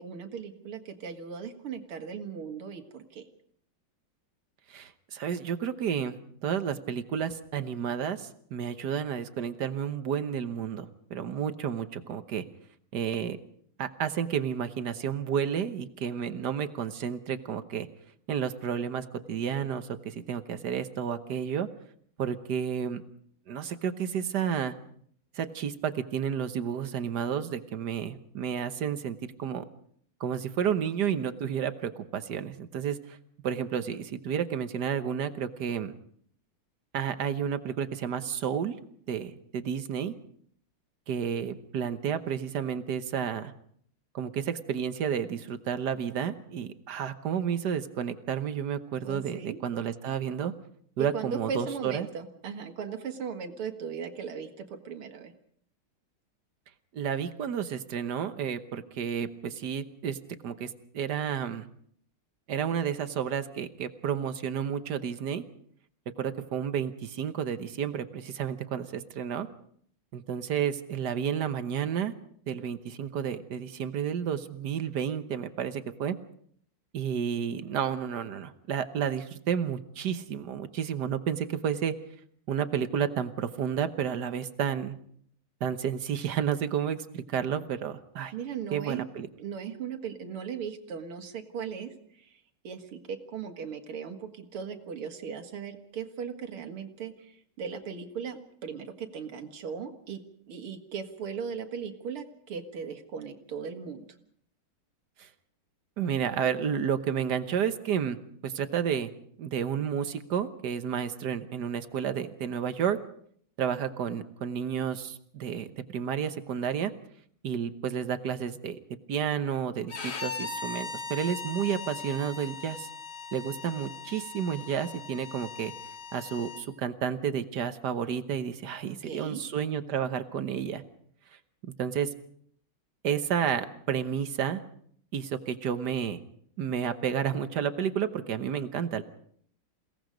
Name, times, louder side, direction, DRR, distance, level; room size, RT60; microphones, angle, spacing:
voice 1, 0.0-3.2 49.0-49.6 51.0-54.5 54.8-55.3 88.3-89.1 89.4-91.9 92.2-100.2 100.5-104.1 128.8-129.4, right 6 dB, 80° right, 7 dB, 2.6 m, -38 dB
voice 2, 4.7-6.2 6.4-12.4 12.9-13.4 13.8-17.9 18.3-21.7 22.2-23.0 23.5-24.7 25.3-29.6 30.2-33.2 33.4-35.9 36.9-38.7 39.1-40.1 41.1-43.5 44.1-50.5 51.0-52.1 56.9-60.2 60.4-61.6 62.5-65.4 66.2-69.5 70.1-72.1 72.5-76.2 76.9-82.0 82.5-84.9 85.6-88.3 88.7-89.3 105.2-105.3 106.0-108.2 108.4-109.1 109.4-113.0 113.6-116.9 117.4-118.8 119.1-122.9 123.3-125.7 126.1-130.8 131.8-132.1 133.0-134.6 135.1-136.2 136.6-139.0, right 8 dB, 55° right, 11 dB, 1.5 m, -31 dB
Bowed string instrument, 119.9-126.6, left 4 dB, 70° left, 2.6 m, -39 dB
28.5 x 17.5 x 5.2 m, 0.62 s
omnidirectional pair, 2.3 m